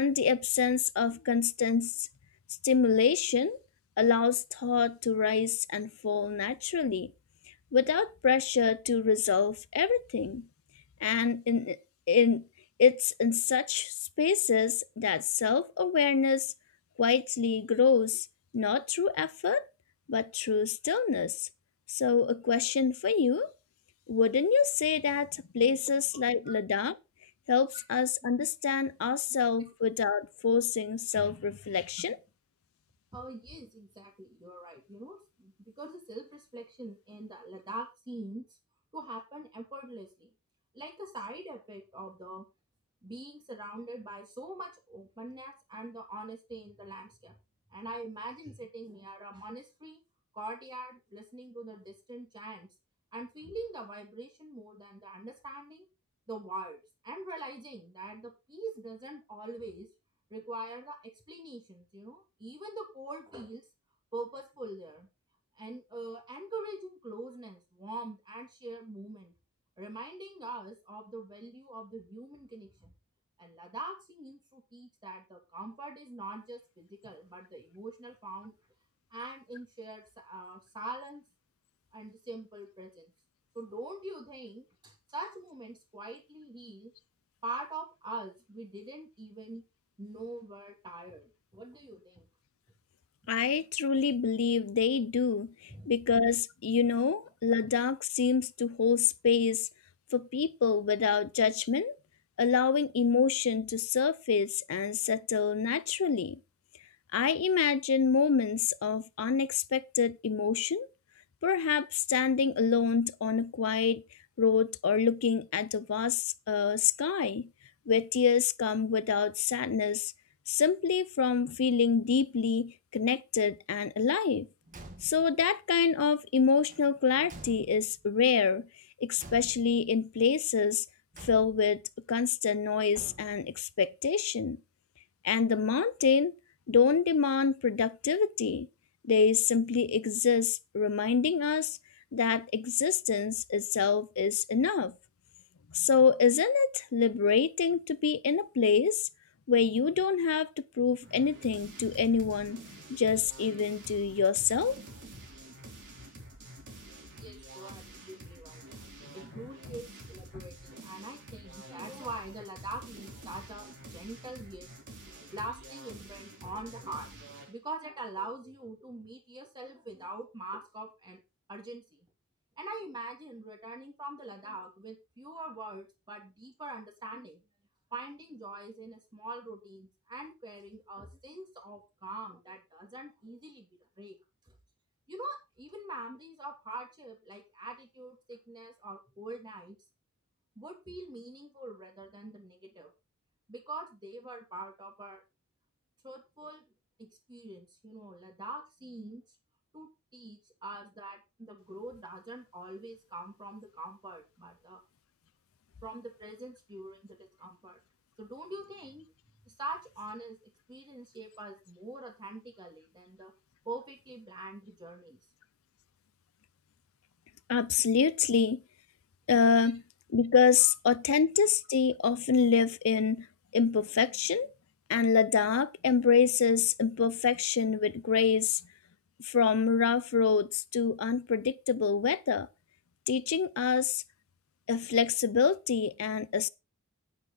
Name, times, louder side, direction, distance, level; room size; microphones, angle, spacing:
voice 1, 0.0-2.1 2.6-3.6 4.0-7.1 7.7-10.5 11.0-11.8 12.1-12.4 12.8-16.5 17.0-18.3 18.5-19.6 20.1-21.4 21.9-23.5 24.1-26.9 27.5-32.2 93.3-95.5 95.9-99.7 100.1-101.9 102.4-106.4 107.1-110.9 111.4-114.0 114.4-117.5 117.9-120.1 120.5-124.5 125.0-128.7 129.0-130.8 131.2-131.8 132.1-134.6 135.2-136.3 136.7-138.7 139.0-141.8 142.1-144.9 145.7-149.0 149.5-152.6 152.9-154.7 217.5-218.6 219.3-219.8 220.1-223.3 223.5-224.5 224.9-228.6 229.2-232.5 233.1-234.0 234.7-236.5, left 6 dB, 70° left, 0.5 m, -26 dB
voice 2, 33.1-38.4 38.9-40.3 40.7-42.5 43.0-47.3 47.7-50.0 50.3-52.7 53.1-55.9 56.3-56.8 57.0-59.9 60.3-63.6 64.1-65.1 65.5-69.3 69.8-72.9 73.4-78.5 79.1-81.2 81.9-83.1 83.5-86.9 87.4-89.6 90.0-92.3 95.7-95.9 157.2-158.6 159.1-164.7 165.3-167.2 167.5-171.2 171.5-172.0 172.6-177.4 177.9-183.7 184.0-184.2 185.1-189.8 190.6-192.9 193.5-195.2 196.0-196.6 197.0-199.2 199.7-204.8 205.8-207.8 208.2-209.1 209.5-210.4 210.7-213.3 213.6-215.2 219.6-219.7, right 2 dB, 20° right, 3.0 m, -44 dB
Car / Truck / Slam, 124.6-125.4 126.6-128.1 129.2-129.9 131.1-131.8 132.9-133.6, right 1 dB, 35° right, 1.8 m, -49 dB
sound 1, 151.0-167.5, right 1 dB, 55° right, 3.6 m, -48 dB
9.5 x 9.2 x 4.1 m
head